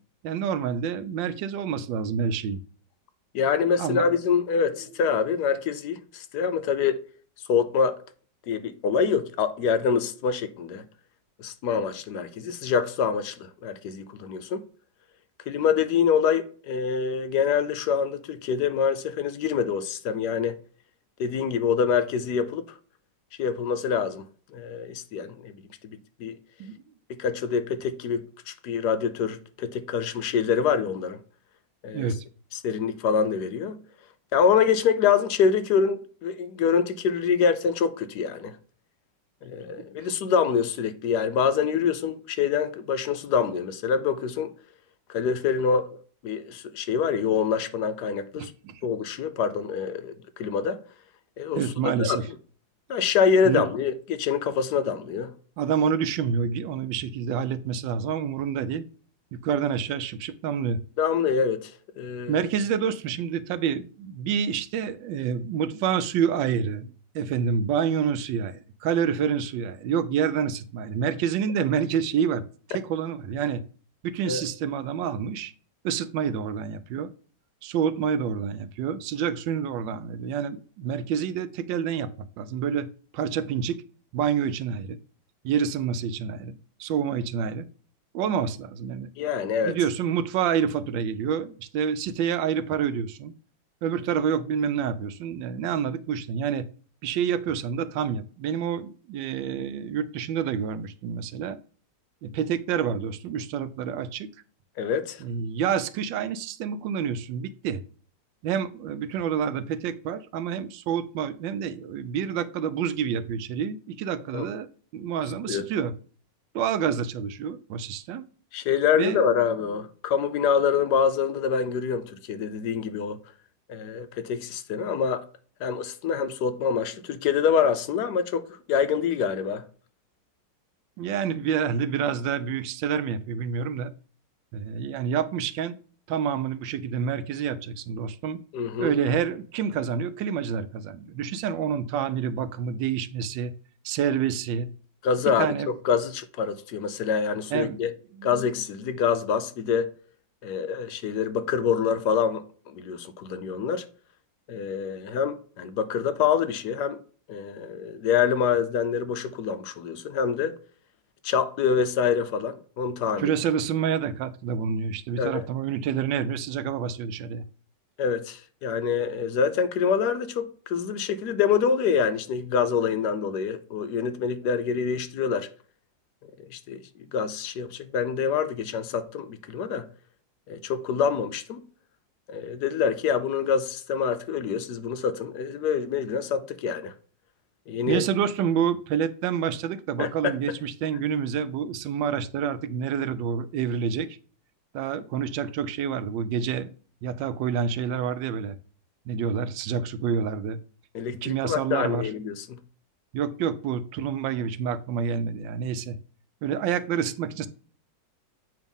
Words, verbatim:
Yani normalde merkez olması lazım her şeyin. Yani mesela Ama bizim evet site abi merkezi site ama tabii soğutma diye bir olay yok. A- Yerden ısıtma şeklinde. Isıtma amaçlı merkezi, sıcak su amaçlı merkezi kullanıyorsun. Klima dediğin olay e, genelde şu anda Türkiye'de maalesef henüz girmedi o sistem. Yani dediğin gibi o da merkezi yapılıp şey yapılması lazım. E, isteyen ne bileyim işte bir, bir birkaç odaya petek gibi küçük bir radyatör petek karışmış şeyleri var ya onların. E, evet. Serinlik falan da veriyor. Yani ona geçmek lazım. Çevre görün- görüntü kirliliği gerçekten çok kötü yani. Ee, ve de su damlıyor sürekli yani. Bazen yürüyorsun şeyden başına su damlıyor mesela. Bir bakıyorsun kaloriferin o bir su- şey var ya yoğunlaşmadan kaynaklı su oluşuyor. Pardon e, klimada. E, o Evet, su da maalesef. aşağı yere Onu damlıyor. Geçenin kafasına damlıyor. adam onu düşünmüyor. Onu bir şekilde halletmesi lazım ama umurunda değil. Yukarıdan aşağı şıp şıp damlıyor. Damlıyor evet. Ee, Merkezi de dostum, şimdi tabii bir işte e, mutfağın suyu ayrı, efendim banyonun suyu ayrı, kaloriferin suyu ayrı, yok yerden ısıtma ayrı. Merkezinin de merkez şeyi var, tek olanı var. Yani bütün evet. sistemi adam almış, ısıtmayı da oradan yapıyor, soğutmayı da oradan yapıyor, sıcak suyunu da oradan veriyor. Yani merkezi de tek elden yapmak lazım. Böyle parça pinçik, banyo için ayrı, yer ısınması için ayrı, soğuma için ayrı. Olmaması lazım yani. Yani evet. Gidiyorsun mutfağa ayrı fatura geliyor. İşte siteye ayrı para ödüyorsun. Öbür tarafa yok bilmem ne yapıyorsun. Yani ne anladık bu işten? Yani bir şey yapıyorsan da tam yap. Benim o e, yurt dışında da görmüştüm mesela. E, petekler var dostum. Üst tarafları açık. Evet. E, yaz kış aynı sistemi kullanıyorsun. Bitti. Hem bütün odalarda petek var ama hem soğutma hem de bir dakikada buz gibi yapıyor içeriği. iki dakikada da muazzam ısıtıyor. Doğalgazla çalışıyor o sistem. Şeylerde de Ve var abi o. Kamu binalarının bazılarında da ben görüyorum Türkiye'de dediğin gibi o e, petek sistemi ama hem ısıtma hem soğutma amaçlı. Türkiye'de de var aslında ama çok yaygın değil galiba. yani bir herhalde biraz daha büyük siteler mi yapıyor bilmiyorum da. Ee, yani yapmışken tamamını bu şekilde merkezi yapacaksın dostum. Hı hı. Öyle her kim kazanıyor? Klimacılar kazanıyor. Düşünsene onun tamiri, bakımı, değişmesi, servisi. Gazı Bir abi tane çok gazı çok para tutuyor mesela yani hem sürekli gaz eksildi gaz bas bir de e, şeyleri bakır borular falan biliyorsun kullanıyor onlar. E, hem yani bakır da pahalı bir şey hem e, değerli madenleri boşa kullanmış oluyorsun hem de çatlıyor vesaire falan onun tamiri. küresel ısınmaya da katkıda bulunuyor işte. Bir taraftan o ünitelerin her biri sıcak hava basıyor dışarıya. Evet. Yani e, zaten klimalar da çok hızlı bir şekilde demode oluyor yani şimdi gaz olayından dolayı. O yönetmelikler geri değiştiriyorlar. E, İşte gaz şey yapacak. Bende vardı geçen sattım bir klima da e, çok kullanmamıştım. E, dediler ki ya bunun gaz sistemi artık ölüyor. Siz bunu satın. E, böyle mecburen sattık yani. Yeni Neyse dostum, bu peletten başladık da bakalım geçmişten günümüze bu ısınma araçları artık nerelere doğru evrilecek. Daha konuşacak çok şey vardı. Bu gece yatağa koyulan şeyler vardı ya böyle. Ne diyorlar? Sıcak su koyuyorlardı. elektrikli Kimyasallar battaniye var. biliyorsun. Yok yok, bu tulumba gibi, şimdi aklıma gelmedi ya. Neyse. Böyle ayakları ısıtmak için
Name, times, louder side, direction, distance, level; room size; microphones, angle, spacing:
voice 1, 0.2-2.6 3.8-4.1 26.6-26.7 31.9-32.2 48.4-48.8 51.5-52.3 53.4-53.6 55.6-58.8 59.3-60.8 62.3-72.4 72.7-73.6 74.0-75.5 75.8-77.1 77.6-82.1 82.4-82.9 83.1-83.8 84.1-85.0 85.4-87.7 88.1-89.1 89.6-93.3 93.8-96.7 97.0-101.6 102.2-104.3 105.2-107.8 108.4-114.7 114.9-115.9 116.5-118.2 118.9-119.4 131.0-133.9 134.5-135.8 136.1-138.4 138.8-143.5 143.8-144.7 145.4-145.7 147.5-147.9 148.2-148.5 163.2-167.4 187.9-194.1 194.7-196.7 197.0-198.6 199.1-200.6 201.2-202.1 203.1-206.0 206.4-207.5, right 7 dB, 80° right, 1.3 m, -28 dB
voice 2, 3.3-7.0 7.5-8.0 8.5-10.8 11.4-14.6 15.5-20.6 21.2-22.7 23.4-24.2 24.5-25.5 26.2-26.4 27.1-31.2 31.8-32.1 32.5-33.8 34.3-38.6 39.4-44.5 45.1-46.0 46.2-48.5 48.8-50.8 51.4-52.2 52.9-55.3 61.0-61.7 62.0-62.4 74.3-74.4 89.2-89.8 104.8-105.2 114.3-114.5 115.5-115.6 118.5-123.2 123.7-125.2 125.6-129.6 138.5-138.9 145.0-145.5 145.8-147.9 148.2-149.9 150.4-153.8 154.5-157.0 157.3-160.6 161.2-163.3 165.2-165.4 168.0-175.5 176.2-176.8 177.1-179.9 180.5-181.6 182.3-186.9 187.7-188.0 190.0-190.3 200.9-202.6, left 6 dB, 70° left, 1.1 m, -25 dB
8.0 x 2.8 x 5.3 m
omnidirectional pair, 2.0 m